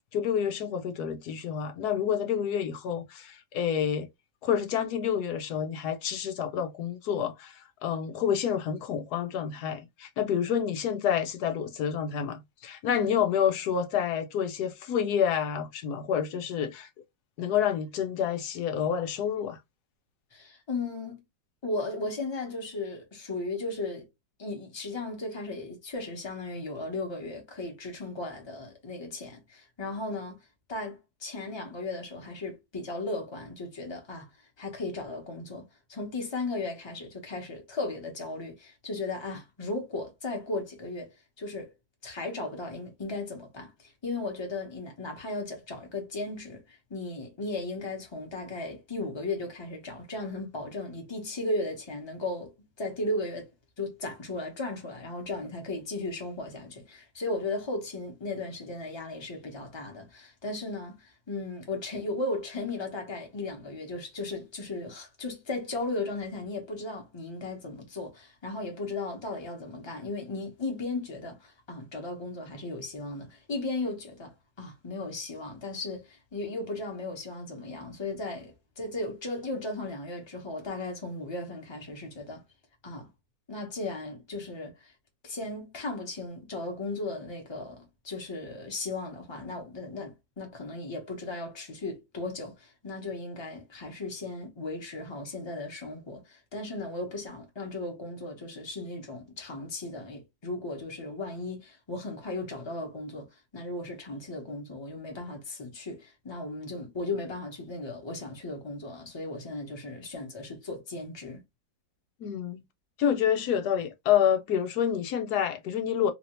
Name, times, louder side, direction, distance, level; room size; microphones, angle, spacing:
voice 1, 0.1-4.1 4.4-16.9 17.4-19.6 112.2-112.6 113.0-116.1, left 8 dB, 65° left, 1.1 m, -28 dB
voice 2, 20.3-21.2 21.6-24.1 24.4-30.4 30.7-34.3 34.6-35.6 35.9-41.1 41.4-41.7 42.0-53.5 53.8-82.4 82.8-83.1 83.5-84.9 85.2-103.3 103.5-111.4, left 2 dB, 20° left, 0.9 m, -36 dB
3.2 x 2.7 x 3.0 m
omnidirectional pair, 2.1 m